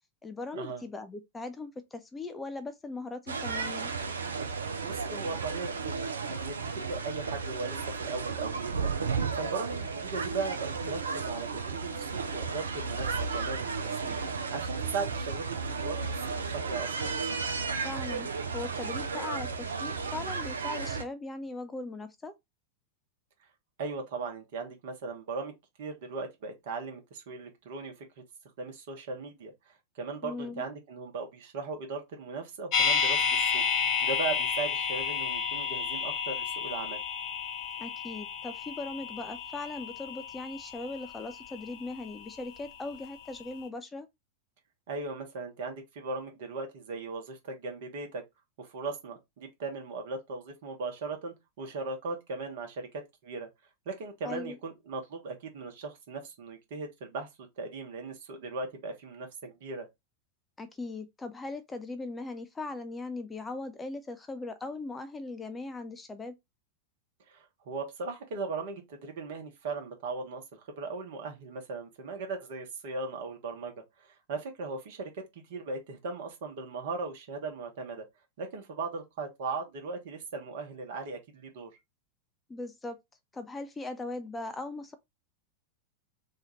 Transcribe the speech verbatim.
البرامج دي أها. بقى بتساعدهم في التسويق والّا بس المهارات الفنية؟ بُصّي، هو طبيعة التكنولوجيا بتبدأ أي حد وهو لسه في الأول أو بيبدأ، فالبرامج الجديدة دي بقى بقت تركّز على تدريب السوق وإدارة المنافسة كمان والتسويق، عشان تساعد الشباب إنهم يواكبوا السوق بشكل أسرع. فعلًا، هو التدريب بقى على التسويق فعلًا بيساعد الشباب يعني يواجهوا المنافسة؟ أيوه طبعًا، أنتِ عندِك مثلًا برامج كتير دلوقتي بقت تعلّم التسويق الإلكتروني وفكرة استخدام السوشيال ميديا، كمان برضه أنتِ إمم. عندِك إنهم بقوا بيشرحوا إدارة المنافسة وكمان دراسة السوق، وده بقى بيساعد الشباب إنهم يكونوا جاهزين أكتر لسوق العمل. أكيد، طب في برامج بقى فعلًا بتربط يعني الشباب اللي خلصوا تدريب مهني بشركات أو جهات تشغيل مباشرة؟ أيوه مثلًا أنتِ عندِك في برامج دلوقتي زي وظيفتك جنب بيتك وفرصنا، دي بتعمل مقابلات توظيف مباشرةً وشراكات كمان مع شركات كبيرة، لكن كمان حلو. يكون مطلوب أكيد من الشخص نفسه إنه يجتهد في البحث والتقديم، لأن السوق دلوقتي بقى فيه منافسة كبيرة. أكيد، طب هل التدريب المهني فعلًا يعني بيعوّض قلة الخبرة أو المؤهل الجامعي عند الشباب؟ هو بصراحة كده برامج التدريب المهني فعلًا بتعوّض نقص الخبرة أو المؤهل مثلًا في مجالات زي الصيانة أو البرمجة، على فكرة هو في شركات كتير بقت تهتم أصلًا بالمهارة والشهادة المعتمدة، لكن في بعض القطاعات دلوقتي لسه المؤهل العالي أكيد ليه دور. بالضبط، طب هل في أدوات بقى أو مص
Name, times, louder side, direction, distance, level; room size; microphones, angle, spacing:
voice 1, 0.2-3.9 17.8-18.3 18.5-22.3 30.2-30.6 37.8-44.1 54.2-54.6 60.6-66.3 82.5-83.0 83.3-84.9, left 3 dB, 15° left, 0.4 m, -39 dB
sound 1, 3.3-21.0, right 5 dB, 70° right, 0.4 m, -34 dB
voice 2, 4.8-8.9 9.3-14.2 14.5-17.1 23.8-25.5 25.8-27.9 28.6-37.0 44.9-48.2 48.6-52.9 53.2-53.5 53.9-59.9 67.3-73.7 74.0-78.0 78.4-81.7, right 4 dB, 55° right, 1.0 m, -38 dB
sound 2, 32.7-42.8 43.0-43.1, left 6 dB, 40° left, 0.7 m, -31 dB
2.8 x 2.3 x 4.2 m
figure-of-eight pair, 90°, 0 cm